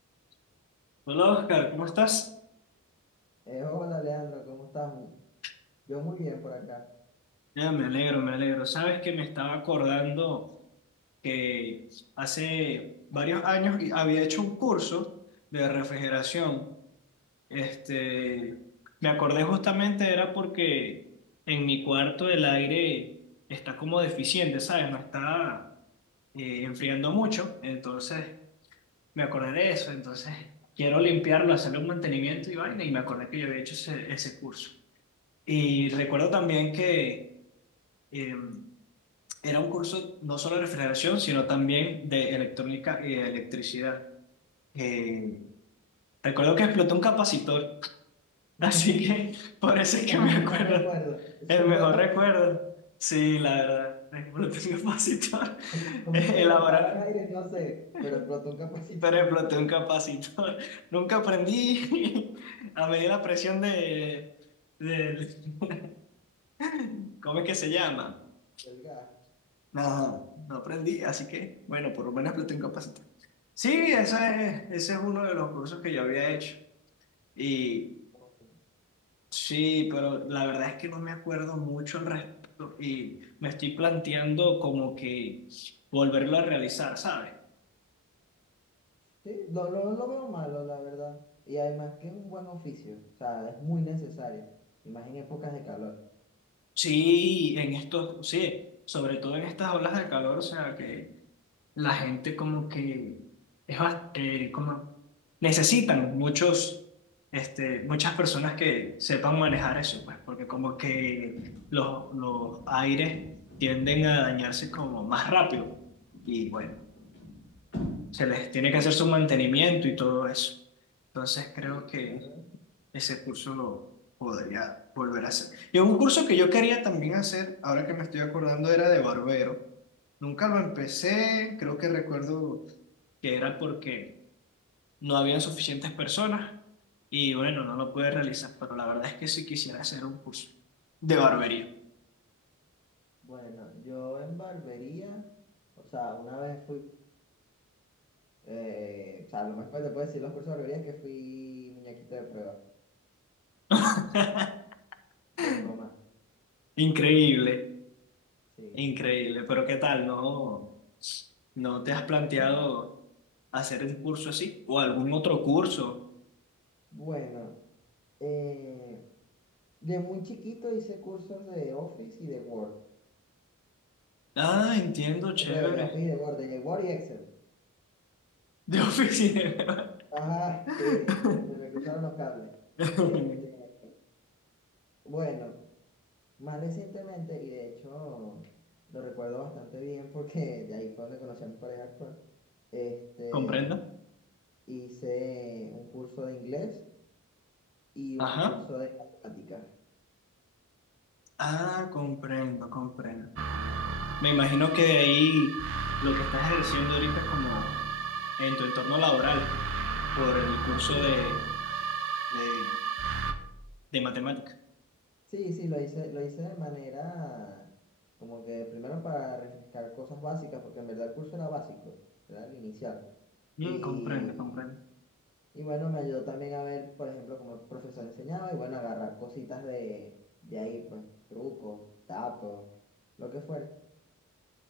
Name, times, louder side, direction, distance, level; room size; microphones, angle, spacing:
voice 1, 1.1-2.3 5.4-5.5 7.6-10.5 11.2-15.1 15.5-16.7 17.5-18.6 19.0-21.0 21.5-23.1 23.5-25.6 26.3-28.3 29.2-30.5 30.8-34.7 35.5-37.2 38.1-38.6 39.4-44.0 44.7-45.5 46.2-47.9 48.6-50.9 51.5-52.6 53.0-57.0 57.9-58.3 59.0-64.3 64.8-65.9 66.6-68.2 69.7-72.9 73.6-76.6 77.4-77.9 79.3-82.3 82.6-87.3 96.8-98.6 98.9-101.1 101.8-103.2 103.7-104.8 105.4-106.7 107.3-111.4 111.7-113.2 113.6-115.8 116.3-116.8 118.1-120.5 121.1-122.3 122.9-123.8 124.2-129.6 130.2-132.6 133.2-134.1 135.0-136.5 137.1-140.4 141.0-141.7 153.7-154.5 155.4-155.7 156.8-157.7 158.7-160.7 161.0-161.2 161.6-162.9 163.5-166.0 174.4-175.9 178.7-179.9 180.7-181.4 181.8-181.9 182.8-183.4 193.3-193.8 198.2-198.6 201.4-203.3 204.2-205.6 206.0-207.7 208.4-209.5 210.2-211.4 212.3-212.8 213.9-214.5 223.6-224.8, left 6 dB, 80° left, 0.4 m, -27 dB
voice 2, 3.5-5.1 5.9-6.9 36.0-36.3 48.6-49.0 50.1-52.1 55.7-59.3 68.6-69.1 73.8-74.2 78.4-78.5 89.2-91.2 91.5-94.5 94.8-96.0 118.6-118.9 121.6-122.5 143.2-145.3 145.9-146.8 148.4-152.6 155.4-155.9 158.6-158.9 162.4-162.5 166.9-167.6 168.2-169.0 169.8-172.8 175.4-177.3 179.2-179.3 180.1-181.1 181.5-182.5 183.0-184.0 185.0-185.6 186.4-188.5 188.9-192.2 192.7-193.7 194.7-196.8 198.0-198.9 199.2-199.7 210.9-211.2 215.3-217.7 218.2-222.0 222.3-223.0 223.6-224.7 225.5-230.1 230.4-232.7 233.2-233.7, left 2 dB, 20° left, 0.5 m, -36 dB
sound 1, 109.5-117.9, left 1 dB, 55° left, 2.1 m, -44 dB
sound 2, 203.4-213.3, right 5 dB, 60° right, 0.6 m, -33 dB
9.8 x 7.0 x 2.6 m
head